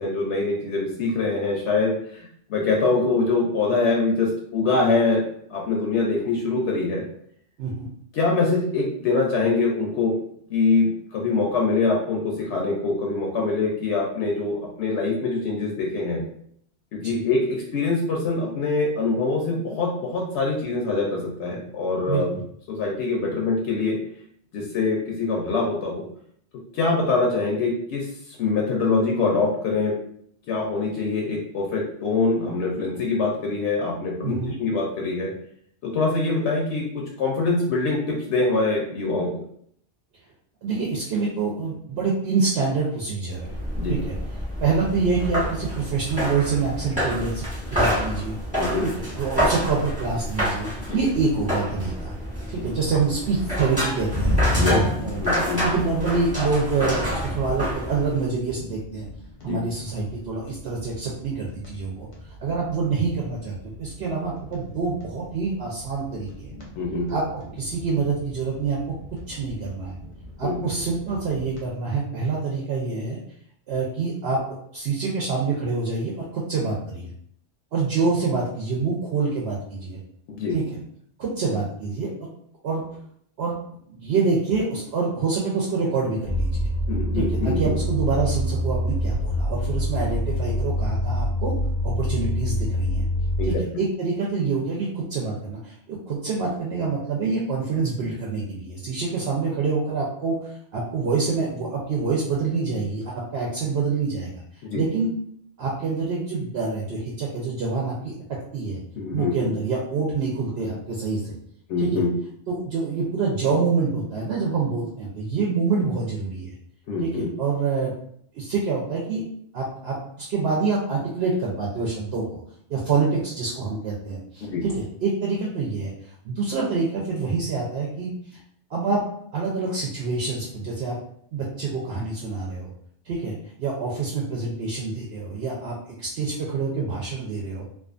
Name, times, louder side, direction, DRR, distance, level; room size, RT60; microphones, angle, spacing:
voice 1, 0.0-5.2 5.5-7.0 8.1-10.2 10.5-16.2 16.9-22.3 22.7-24.0 24.5-26.0 26.7-30.0 30.5-35.3 35.8-39.3 43.8-44.0 48.6-48.9 50.8-51.0 54.5-54.8 55.2-55.7 59.4-59.6 66.7-67.1 70.4-70.7 80.3-80.5 86.9-87.8 93.4-93.6 104.6-104.8 109.0-109.5 111.7-112.1 116.9-117.3 124.4-124.6, left 3 dB, 75° left, -2 dB, 0.9 m, -24 dB
voice 2, 7.6-7.9 17.0-17.2 22.1-22.2 34.2-34.5 40.6-43.5 43.9-44.1 44.6-48.3 49.0-52.1 52.5-55.2 55.6-59.1 59.4-62.1 62.4-66.5 67.1-68.8 69.3-70.0 70.4-73.2 73.7-77.1 77.7-80.0 80.5-80.8 81.2-82.1 82.6-82.8 83.4-83.5 84.0-86.7 87.1-91.5 91.8-93.0 93.4-104.4 104.7-105.1 105.6-108.8 109.1-111.2 111.8-112.0 112.5-116.5 117.0-118.0 118.3-119.2 119.5-122.4 122.7-125.9 126.2-128.4 128.7-129.0 129.3-131.0 131.3-132.7 133.0-137.7, right 4 dB, 65° right, -3 dB, 0.8 m, -26 dB
sound 1, 43.4-58.3, equal, 5° right, 1.0 m, -28 dB
sound 2, 54.1-71.7, left 1 dB, 45° left, 0.7 m, -34 dB
sound 3, 86.2-93.6, equal, 20° left, 0.4 m, -25 dB
2.4 x 2.4 x 2.4 m, 0.66 s
omnidirectional pair, 1.2 m